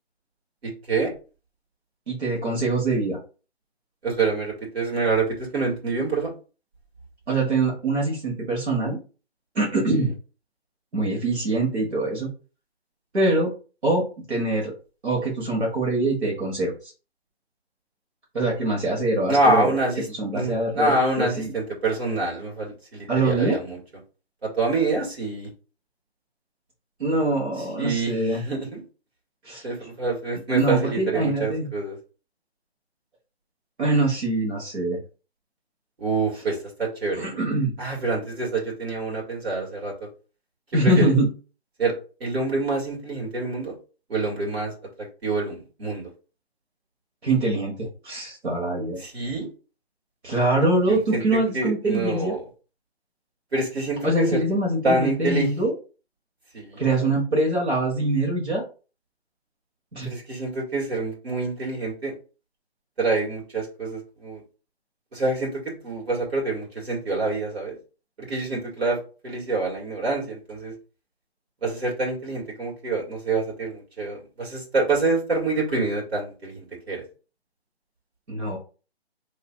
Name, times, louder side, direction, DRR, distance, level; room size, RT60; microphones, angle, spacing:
voice 1, 0.6-1.1 4.0-6.3 9.9-10.0 19.3-20.1 20.3-23.8 24.4-25.5 27.8-28.8 29.6-32.0 36.0-37.2 37.8-39.9 40.8-41.1 41.8-41.9 42.2-43.7 44.1-44.7 45.2-46.1 49.0-49.5 50.9-52.4 53.5-54.4 54.8-55.5 56.5-56.8 60.1-62.1 63.0-64.4 65.1-67.8 68.2-70.7 71.6-77.0, right 3 dB, 70° right, -2 dB, 2.0 m, -26 dB
voice 2, 2.1-3.2 7.3-9.0 9.6-10.1 10.9-12.3 13.1-13.5 13.8-14.7 15.0-16.8 18.3-19.7 20.1-21.5 23.1-23.6 27.0-28.4 29.4-29.6 30.5-31.7 33.8-35.0 37.2-37.8 40.7-41.3 47.2-49.0 50.2-52.3 54.0-55.7 56.8-58.6 59.9-60.1 78.3-78.6, right 2 dB, 90° right, -3 dB, 1.7 m, -23 dB
4.0 x 3.1 x 2.3 m, 0.35 s
hypercardioid pair, 165°, 32 cm